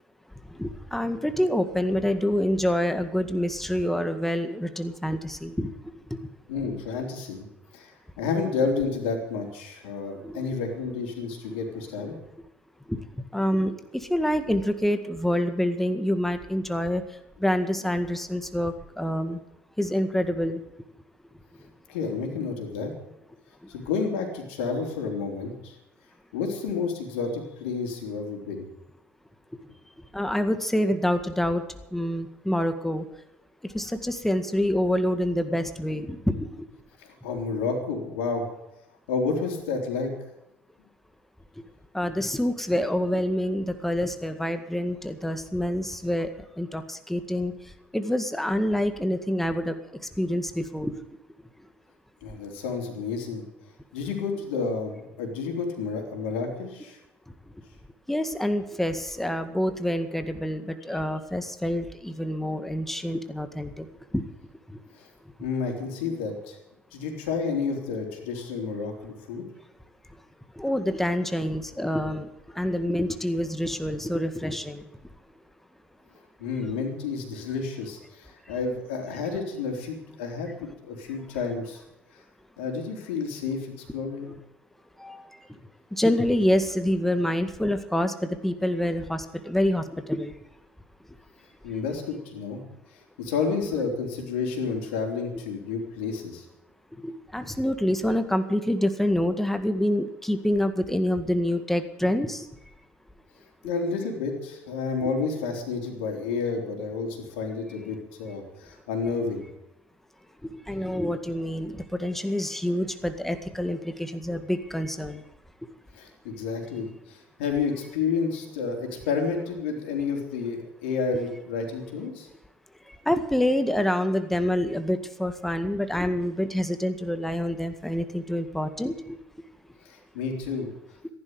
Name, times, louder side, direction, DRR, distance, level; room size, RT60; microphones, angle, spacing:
voice 1, 0.5-5.7 10.2-10.5 12.9-13.0 13.3-17.0 17.4-19.4 19.8-20.6 30.1-31.6 31.9-33.0 33.6-36.5 41.9-46.3 46.6-47.5 47.9-49.7 50.2-50.9 58.1-63.9 64.1-64.2 70.6-72.3 72.6-74.8 85.0-85.2 85.9-90.3 97.0-102.5 105.0-105.1 110.7-115.2 123.1-129.2, left 1 dB, 5° left, 8 dB, 1.9 m, -27 dB
voice 2, 6.5-7.5 7.7-12.2 21.9-22.9 23.7-25.8 26.3-28.7 37.0-38.5 39.1-40.1 52.2-53.4 53.9-57.0 64.9-65.1 65.4-66.6 66.9-69.5 76.4-81.8 82.6-84.3 91.6-92.6 93.2-96.4 103.6-109.4 115.9-122.3 129.8-130.7, left 5 dB, 85° left, 2 dB, 3.8 m, -30 dB
14.5 x 11.5 x 8.0 m, 0.88 s
hypercardioid pair, 70°, 6 cm